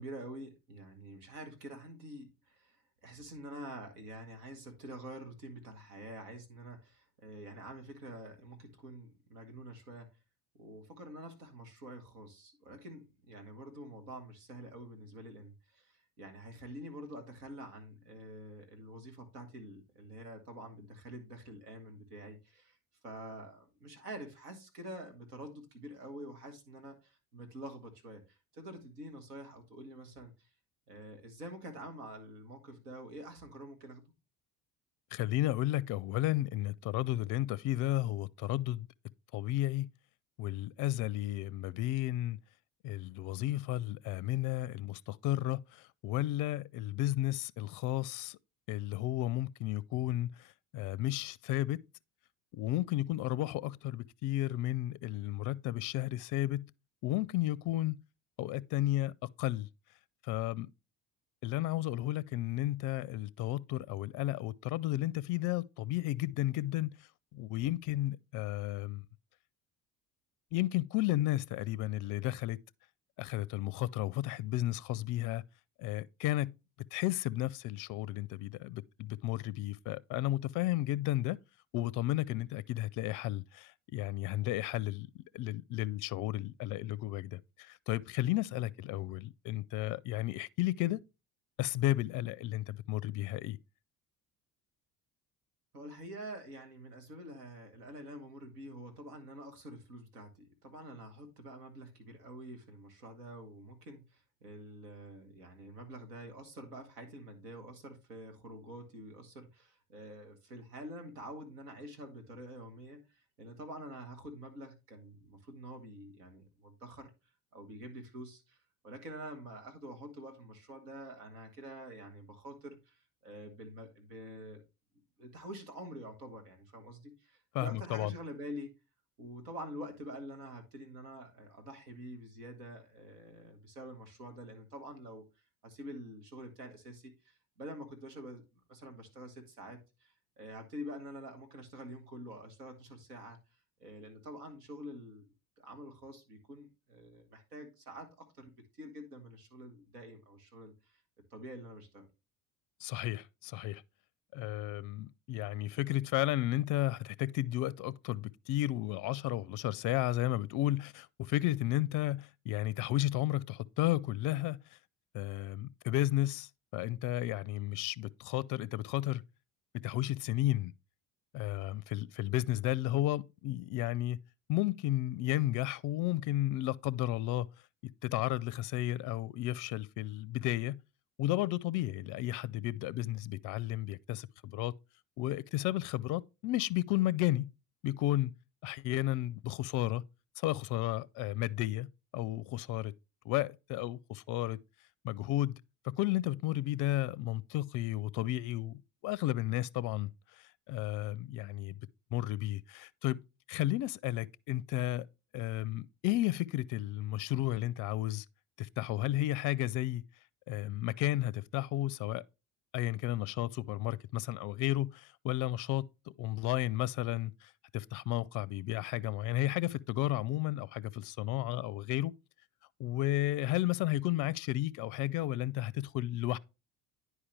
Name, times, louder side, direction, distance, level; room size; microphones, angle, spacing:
voice 1, 0.0-10.1 10.5-22.8 23.0-30.5 30.9-34.1 95.7-117.1 117.5-118.6 118.8-124.6 125.2-128.7 129.2-135.2 135.6-138.4 138.7-145.2 145.6-151.0 151.3-152.1, right 1 dB, 90° right, 1.4 m, -47 dB
voice 2, 35.1-38.9 39.3-39.9 40.4-42.4 42.8-48.4 48.7-51.8 52.5-56.7 57.0-58.0 58.4-59.7 60.2-60.7 61.4-66.9 67.3-69.0 70.5-72.6 73.2-75.4 75.8-76.5 76.9-81.4 81.7-85.1 85.3-91.0 91.6-93.6 127.5-128.1 152.8-153.8 154.3-164.6 165.1-169.2 169.8-170.7 171.3-174.2 174.5-177.5 177.8-180.8 181.2-184.7 185.2-187.5 187.8-188.3 188.6-190.0 190.4-191.9 192.1-192.9 193.3-194.6 195.0-201.8 202.1-203.2 203.5-205.1 205.3-208.2 208.6-210.0 210.5-212.2 212.7-215.9 216.2-222.1 222.8-226.4, left 15 dB, 45° left, 0.4 m, -33 dB
9.9 x 4.7 x 3.2 m
hypercardioid pair, 65°, 46 cm